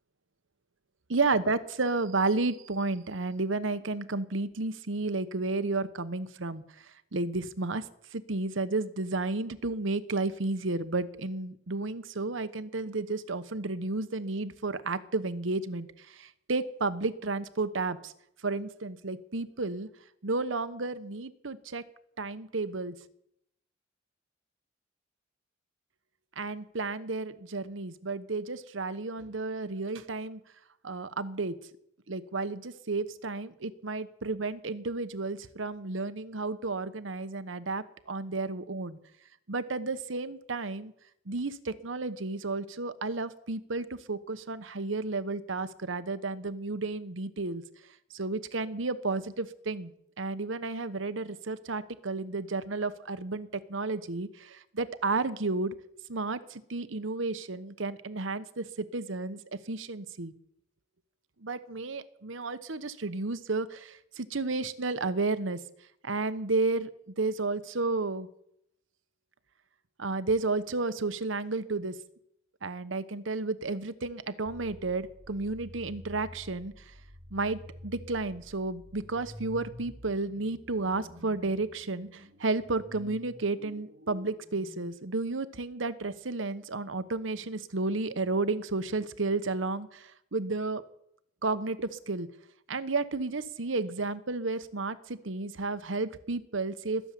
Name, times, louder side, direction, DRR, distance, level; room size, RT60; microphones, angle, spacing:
voice 1, 1.1-6.6 7.1-7.8 8.1-18.1 18.4-19.9 20.2-21.8 22.2-22.9 26.4-30.4 30.8-31.5 32.1-39.0 39.5-40.9 41.3-47.6 48.1-49.9 50.2-55.7 56.1-59.4 59.7-60.3 61.4-65.6 66.0-66.9 67.2-68.3 70.0-72.0 72.6-76.7 77.3-90.8 91.4-92.3 92.7-97.0, right 3 dB, 80° right, 12 dB, 1.1 m, -32 dB
sound 1, 74.5-84.8, equal, 60° right, 2.3 m, -49 dB
20.0 x 7.3 x 10.0 m, 0.75 s
head